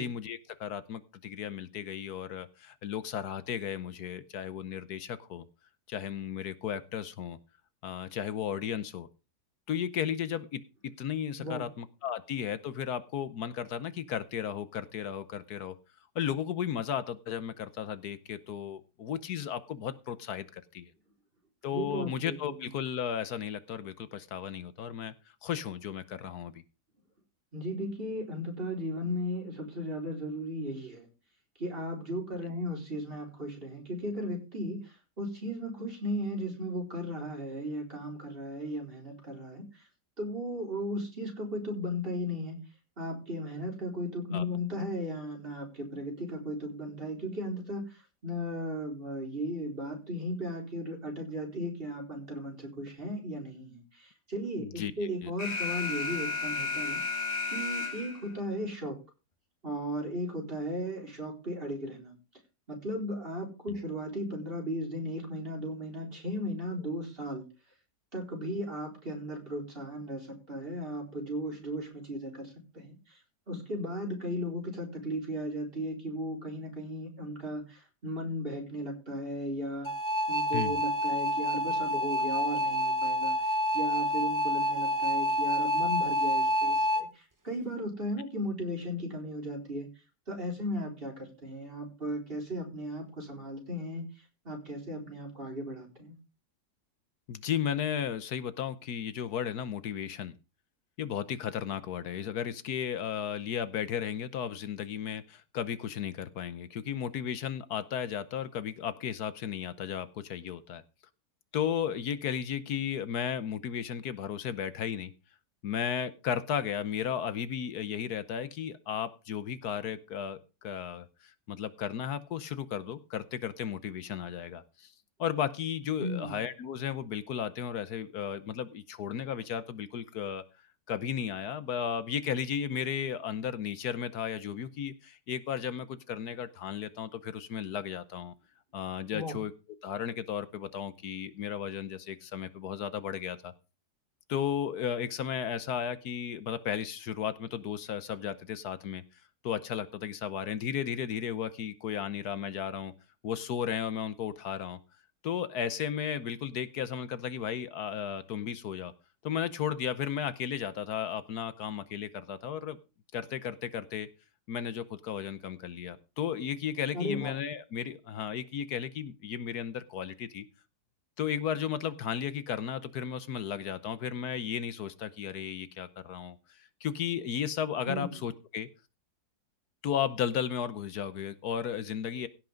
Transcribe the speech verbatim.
ही मुझे एक सकारात्मक प्रतिक्रिया मिलती गई और लोग सराहते गए मुझे, चाहे वो निर्देशक हो, चाहे मेरे को-एक्टर्स हों अ, चाहे वो ऑडियंस हो। तो ये कह लीजिए जब इत इतनी वो सकारात्मकता आती है तो फिर आपको मन करता है ना कि करते रहो, करते रहो, करते रहो और लोगों को भी मज़ा आता था जब मैं करता था देख के तो वो चीज़ आपको बहुत प्रोत्साहित करती है। वो तो तो मुझे तो बिल्कुल। बिल्कुल ऐसा नहीं लगता और बिल्कुल पछतावा नहीं होता और मैं खुश हूँ जो मैं कर रहा हूँ अभी। जी देखिए, अंततः जीवन में सबसे ज़्यादा ज़रूरी यही है कि आप जो कर रहे हैं उस चीज़ में आप खुश रहें। क्योंकि अगर व्यक्ति उस चीज़ में खुश नहीं है जिसमें वो कर रहा है या काम कर रहा है या मेहनत कर रहा है, तो वो उ उस चीज़ का कोई तुक बनता ही नहीं है। आपके मेहनत का कोई तुक हाँ, नहीं बनता है या ना आपके प्रगति का कोई तुक बनता है क्योंकि अंततः अ, ब ये बात तो यहीं पे आके र अटक जाती है कि आप अंतर्मन से खुश हैं या नहीं हैं। चलिए जी, इससे एक जी। और सवाल ये भी उत्पन्न होता है कि एक होता है शौक और एक होता है शौक पे अड़िग रहना। मतलब आपको शुरुआती पंद्रह बीस दिन, एक महीना, दो महीना, छह महीना, दो साल तक भी आपके अंदर प्रोत्साहन रह सकता है, आप जोश-जोश में चीज़ें कर सकते हैं। उसके बाद कई लोगों के साथ तकलीफ ये आ जाती है कि वो कहीं न कहीं उनका मन बहकने लगता है या उनको हुँ, लगता है कि यार बस अब हो गया और नहीं हो पाएगा या फिर उनको लगने लगता है कि यार अब मन भर गया इस चीज़ से। कई बार होता है ना कि मोटिवेशन की कमी हो जाती है, तो ऐसे में आप क्या करते हैं? आप कैसे अपने आप को सँभालते हैं? आप कैसे अपने आप को आगे बढ़ाते हैं? जी, मैंने सही बताऊँ कि ये जो वर्ड है ना मोटिवेशन, ये बहुत ही खतरनाक वर्ड है। इस अगर इसके अ, लिए आप बैठे रहेंगे तो आप ज़िंदगी में कभी कुछ नहीं कर पाएँगे क्योंकि मोटिवेशन आता है, जाता है और कभी आपके हिसाब से नहीं आता जब आपको चाहिए होता है। तो ये कह लीजिए कि मैं मोटिवेशन के भरोसे बैठा ही नहीं, मैं करता गया। मेरा अभी भी यही रहता है कि आप जो भी कार्य क क मतलब करना है आपको शुरू कर दो, करते-करते मोटिवेशन आ जाएगा। और बाकी जो हाई हुँ। एंड लोज़ हैं वो बिल्कुल आते हैं और ऐसे अ, मतलब छोड़ने का विचार तो बिल्कुल क कभी नहीं आया। ब अब ये कह लीजिए ये मेरे अंदर नेचर में था या जो भी हो कि एक बार जब मैं कुछ करने का ठान लेता हूँ तो फिर उसमें लग जाता हूँ। अ, ज वाह! छो उदाहरण के तौर पे बताऊँ कि मेरा वज़न जैसे एक समय पे बहुत ज़्यादा बढ़ गया था। तो अ, एक समय ऐसा आया कि मतलब पहली शुरुआत में तो दोस्त स सब जाते थे साथ में, तो अच्छा लगता था कि सब आ रहे हैं। धीरे-धीरे, धीरे धीरे हुआ कि कोई आ नहीं रहा, मैं जा रहा हूँ, वो सो रहे हैं और मैं उनको उठा रहा हूँ। तो ऐसे में बिल्कुल देख के ऐसा मन करता कि भाई अ अ, तुम भी सो जाओ। तो मैंने छोड़ दिया, फिर मैं अकेले जाता था, अपना काम अकेले करता था और करते, करते, करते मैंने जो खुद का वज़न कम कर लिया। तो एक ये कह लें कि अरे ये वाह! मैंने मेरी हाँ, एक ये कह लें कि ये मेरे अंदर क्वालिटी थी तो एक बार जो मतलब ठान लिया कि करना है तो फिर मैं उसमें लग जाता हूँ। फिर मैं ये नहीं सोचता कि अरे! ये क्या कर रहा हूँ? क्योंकि ये सब अगर आप हुँ। सोचोगे तो आप दलदल में और घुस जाओगे और ज़िंदगी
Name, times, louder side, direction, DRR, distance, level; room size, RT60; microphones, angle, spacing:
voice 1, 0.0-5.4 5.9-7.4 7.8-9.1 9.7-15.8 16.1-20.9 21.6-25.1 25.4-26.5 44.3-44.4 54.6-55.3 63.7-63.8 80.5-80.8 97.3-100.3 101.0-110.8 111.5-115.1 115.6-124.9 125.2-130.4 130.9-138.3 138.7-139.5 139.8-143.5 144.3-149.0 149.4-152.9 153.2-154.8 155.2-158.9 159.2-162.8 163.1-164.1 164.5-170.4 171.2-178.7 179.8-182.3, left 9 dB, 75° left, 14 dB, 1.3 m, -34 dB
voice 2, 21.7-22.7 27.5-31.1 31.6-39.8 40.2-42.6 43.0-57.0 57.5-59.0 59.6-62.2 62.7-67.5 68.1-73.2 73.5-79.9 80.3-89.9 90.3-94.0 94.4-96.2 126.0-126.4 139.1-139.4 166.9-167.4 177.9-178.1, equal, 35° right, 0 dB, 4.4 m, -36 dB
Alarm, 55.4-58.4, left 3 dB, 40° left, 2.2 m, -33 dB
sound 1, 79.8-87.0, equal, 15° right, 0.7 m, -28 dB
16.5 x 6.0 x 5.2 m, 0.31 s
omnidirectional pair, 1.7 m